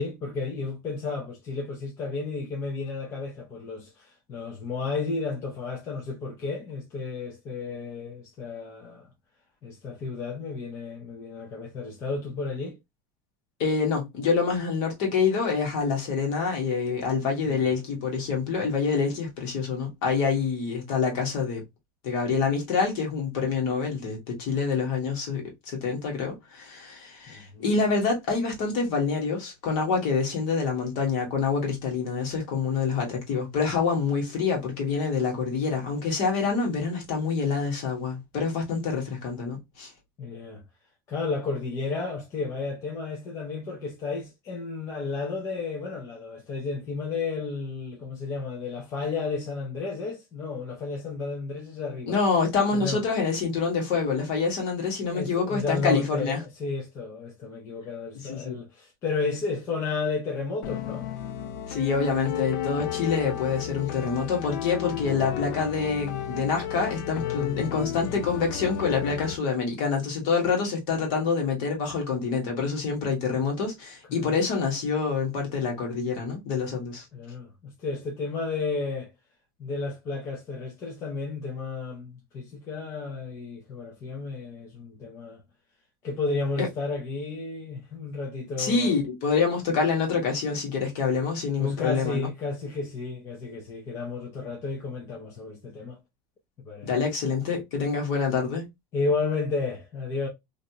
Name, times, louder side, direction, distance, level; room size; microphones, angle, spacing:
voice 1, 0.0-9.1 9.6-12.8 17.4-17.7 27.3-27.7 40.2-40.6 41.1-52.2 52.7-53.0 55.1-61.1 74.1-74.4 77.1-79.1 79.6-85.4 86.0-89.0 91.6-96.0 96.6-96.9 98.9-100.3, left 4 dB, 30° left, 0.7 m, -32 dB
voice 2, 13.6-21.6 22.0-39.9 52.1-56.4 58.2-58.6 61.7-77.0 86.6-86.7 88.6-92.3 96.8-98.6, left 5 dB, 50° left, 1.5 m, -26 dB
sound 1, 60.6-69.4, left 10 dB, 70° left, 0.5 m, -33 dB
3.1 x 2.6 x 2.8 m
cardioid pair, 175°, 10 cm